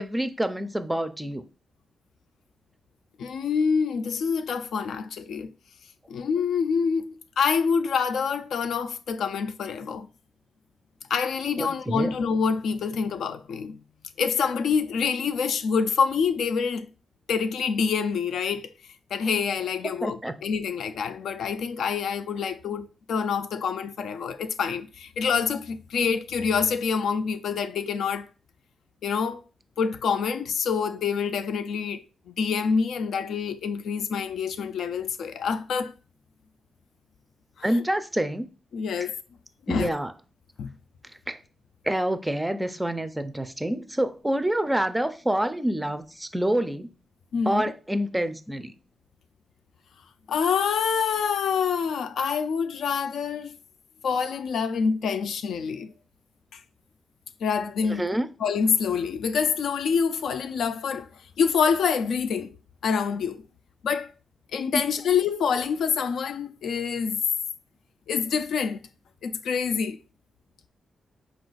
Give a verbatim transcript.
every comments about you. Mm, this is a tough one actually. Mm, I would rather turn off the comment forever. I really don't want Okay. to know what people think about me. If somebody really wish good for me, they will directly D M me, right? That hey, I like your work or anything like that. But I think I I would like to turn off the comment forever. It's fine. It'll also cre- create curiosity among people that they cannot, you know, put comment. So they will definitely D M me, and that will increase my engagement level. So yeah. Interesting. Yes. Yeah. Yeah, okay, this one is interesting. So, would you rather fall in love slowly Hmm. or intentionally? Ah, I would rather fall in love intentionally rather than Hmm. falling slowly, because slowly you fall in love for you fall for everything around you, but intentionally falling for someone is is different. It's crazy.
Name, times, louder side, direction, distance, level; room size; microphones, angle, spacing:
voice 1, 0.0-1.4 11.6-12.1 20.0-20.3 37.6-38.5 39.7-40.1 41.3-41.4 41.8-46.9 47.5-48.7 57.9-58.3 64.7-64.8, right 1 dB, 10° right, 0.4 m, -27 dB
voice 2, 3.2-5.5 6.1-10.1 11.1-13.8 14.2-16.9 17.3-18.7 19.1-28.3 29.0-29.4 29.8-35.9 37.6-37.8 38.7-39.1 39.7-39.9 40.6-40.7 47.3-47.7 50.3-53.5 54.0-55.9 56.5-56.6 57.4-58.0 58.4-61.1 61.4-62.5 62.8-63.4 63.8-64.1 64.5-67.2 68.1-68.8 69.2-70.0, left 6 dB, 85° left, 0.4 m, -26 dB
4.9 x 2.4 x 3.8 m
wide cardioid pair, 115°, 0 cm